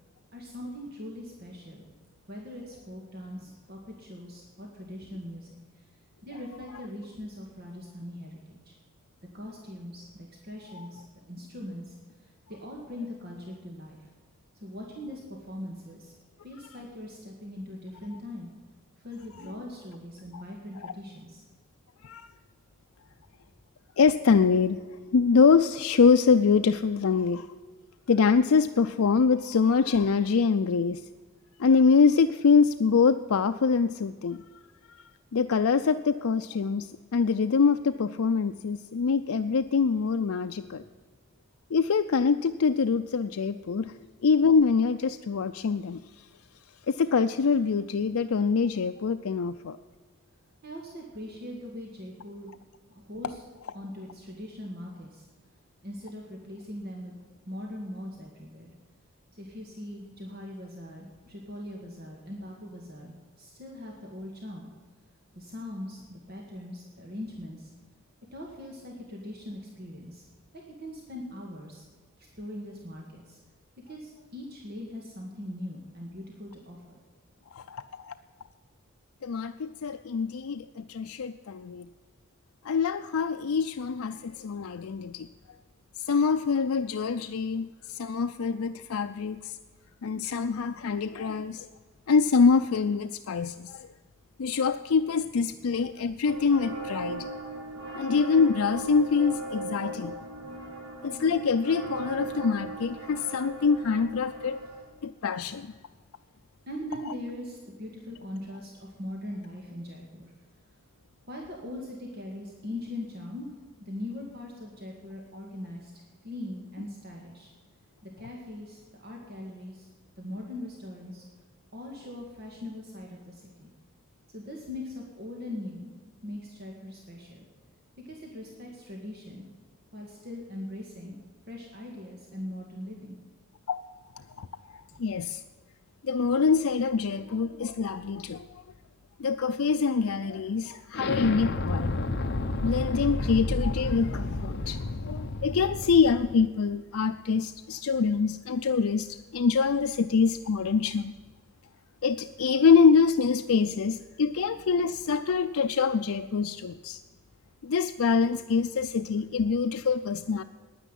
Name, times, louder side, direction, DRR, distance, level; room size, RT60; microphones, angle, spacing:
voice 1, 0.3-1.9 2.3-5.9 6.2-8.7 9.3-14.0 14.5-15.2 15.5-16.1 16.4-18.5 19.0-21.4 50.6-52.5 52.9-53.4 53.7-55.3 55.8-57.1 57.5-58.7 59.3-64.7 65.3-67.7 68.3-70.2 70.5-71.8 72.2-73.4 73.9-76.8 100.4-100.7 106.7-110.3 111.3-113.5 113.8-117.5 118.0-119.9 120.2-121.2 121.7-123.7 124.3-125.9 126.2-127.5 128.1-129.5 129.9-131.2 131.4-133.2 134.8-135.0, left 1 dB, 45° right, -1 dB, 2.0 m, -41 dB
voice 2, 24.0-27.5 28.1-31.0 31.6-34.4 34.9-35.0 35.3-40.8 41.7-43.9 44.2-46.0 46.9-49.8 77.5-78.1 79.2-81.9 82.6-85.3 86.0-89.6 90.0-91.7 92.1-93.9 94.4-97.3 97.9-100.2 101.0-104.6 105.0-105.7 107.1-107.2 133.7-133.8 134.2-135.4 136.0-138.6 139.2-141.9 142.6-151.1 152.0-157.0 157.6-160.4, left 5 dB, 85° left, 9 dB, 0.5 m, -25 dB
sound 1, 96.2-104.8, right 2 dB, 85° right, 2.7 m, -38 dB
Explosion, 140.9-146.5, left 2 dB, 50° left, 0.8 m, -31 dB
10.0 x 9.9 x 10.0 m, 1.5 s
head